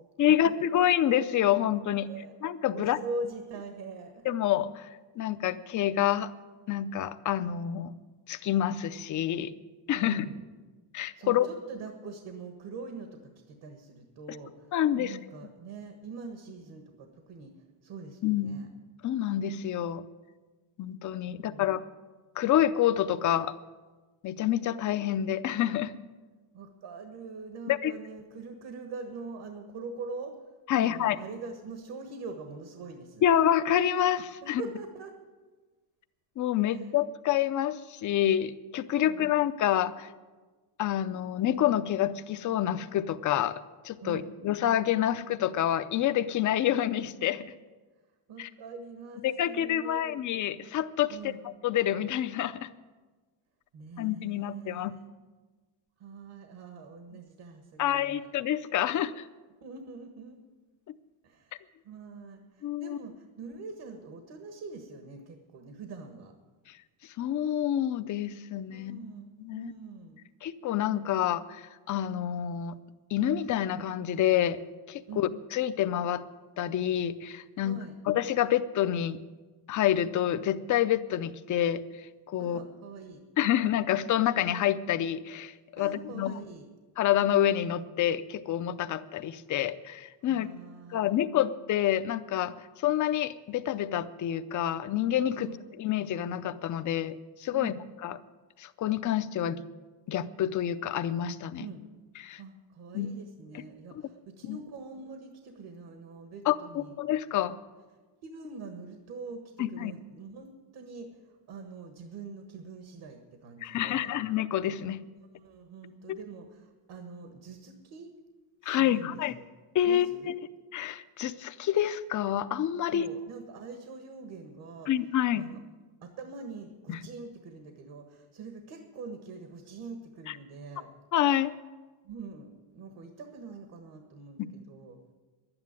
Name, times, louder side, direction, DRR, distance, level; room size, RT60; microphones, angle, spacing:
voice 1, 0.2-2.1 2.4-3.0 4.2-4.9 5.2-6.3 6.7-7.9 8.3-9.5 9.9-10.3 10.9-11.5 14.7-15.2 18.2-18.6 19.0-20.0 20.8-21.8 22.4-23.5 24.2-25.9 27.7-27.9 30.7-31.2 33.2-34.6 36.4-40.1 40.8-47.5 48.4-48.5 49.2-52.7 54.0-54.9 57.8-59.3 62.6-63.0 66.7-66.8 67.2-69.7 70.4-72.8 73.1-74.6 74.9-76.2 76.6-77.8 78.1-79.2 79.7-82.6 83.4-86.4 87.0-90.5 90.9-92.5 92.8-95.5 95.8-97.7 98.0-98.2 98.6-99.6 100.1-101.7 102.2-102.4 102.9-103.1 104.5-104.6 106.5-107.5 109.6-109.9 113.6-115.0 116.1-116.2 118.6-119.3 119.7-120.3 120.7-123.1 124.9-125.4 126.9-127.0 130.3-130.4 131.1-131.5, left 11 dB, 40° left, 12 dB, 0.6 m, -28 dB
voice 2, 1.9-2.4 2.7-4.2 10.0-10.4 11.2-17.5 17.8-18.7 21.3-21.7 26.5-30.4 30.7-33.3 34.4-35.1 36.7-36.8 39.0-39.3 44.0-44.3 48.3-50.2 51.1-51.4 53.7-54.9 56.0-58.3 59.6-60.4 61.2-61.6 61.8-66.3 68.7-70.2 75.1-75.3 77.6-78.0 82.4-83.2 85.7-86.7 90.2-91.1 95.4-95.6 97.5-97.8 101.6-101.8 102.4-106.9 108.2-111.1 111.5-114.1 115.4-118.1 118.6-119.5 119.8-120.4 122.9-124.9 125.3-125.6 126.0-130.9 132.0-135.0, right 4 dB, 55° right, 5 dB, 1.6 m, -43 dB
11.5 x 9.7 x 9.7 m, 1.3 s
cardioid pair, 155°, 49 cm